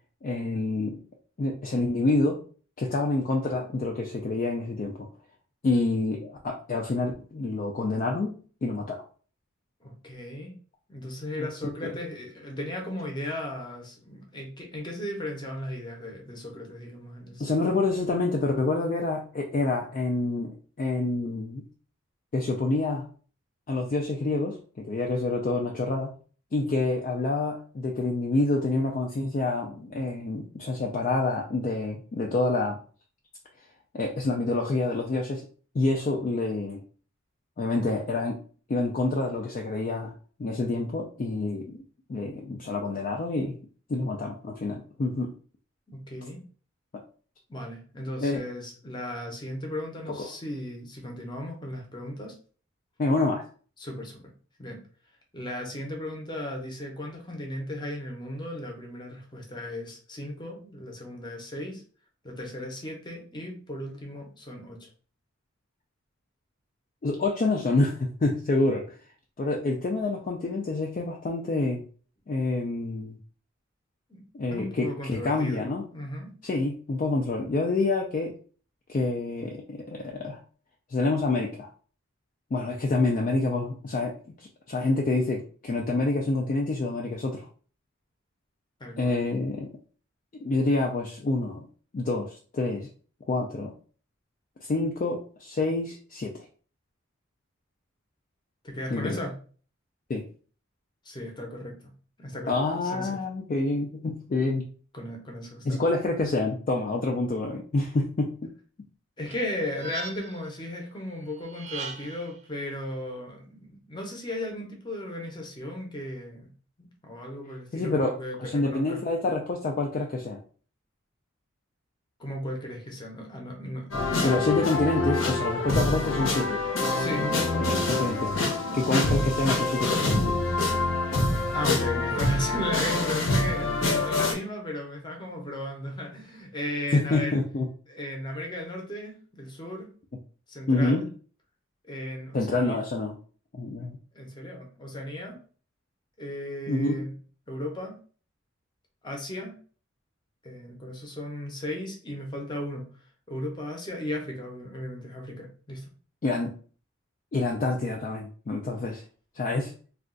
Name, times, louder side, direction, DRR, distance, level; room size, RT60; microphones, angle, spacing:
voice 1, 0.2-1.0 1.4-2.4 2.8-5.1 5.6-9.0 11.4-11.5 11.8-11.9 17.4-21.7 22.3-23.1 23.7-26.1 26.5-32.8 33.9-35.5 35.7-36.8 37.6-38.4 38.7-40.1 40.4-41.8 42.1-43.6 43.9-45.3 46.9-47.0 48.2-48.4 50.2-50.3 53.0-53.4 67.0-69.0 69.4-71.8 72.3-73.2 74.3-75.8 76.4-78.4 78.9-80.4 80.9-81.7 82.5-87.5 89.0-89.7 90.3-91.7 91.9-92.9 93.3-93.7 94.6-96.5 98.9-99.2 100.1-100.3 102.5-104.7 105.6-108.5 117.7-120.4 124.2-126.6 127.5-128.3 128.7-130.4 136.9-137.7 140.7-141.1 142.3-143.1 143.5-144.0 146.7-147.0 156.2-156.5 157.3-159.0 159.4-159.7, left 2 dB, 40° left, 1 dB, 0.3 m, -27 dB
voice 2, 9.8-10.5 10.9-17.8 45.9-46.4 47.5-52.3 53.8-54.2 54.6-54.8 55.3-61.8 62.2-64.9 74.1-74.2 74.5-75.6 75.9-76.3 88.8-89.2 98.6-99.3 101.0-101.9 102.2-103.2 104.9-105.9 109.2-116.5 116.8-119.0 122.2-124.7 127.0-127.3 131.5-137.4 137.9-139.9 140.5-141.1 141.8-142.8 144.1-145.4 146.2-147.1 147.5-148.0 149.0-149.5 150.4-152.9 153.3-155.9, left 1 dB, 25° left, 1 dB, 0.7 m, -36 dB
sound 1, 109.3-110.5 111.4-112.3, right 4 dB, 35° right, 0.4 m, -39 dB
sound 2, 123.9-134.3, left 2 dB, 75° left, 0.8 m, -26 dB
2.4 x 2.3 x 3.7 m, 0.41 s
head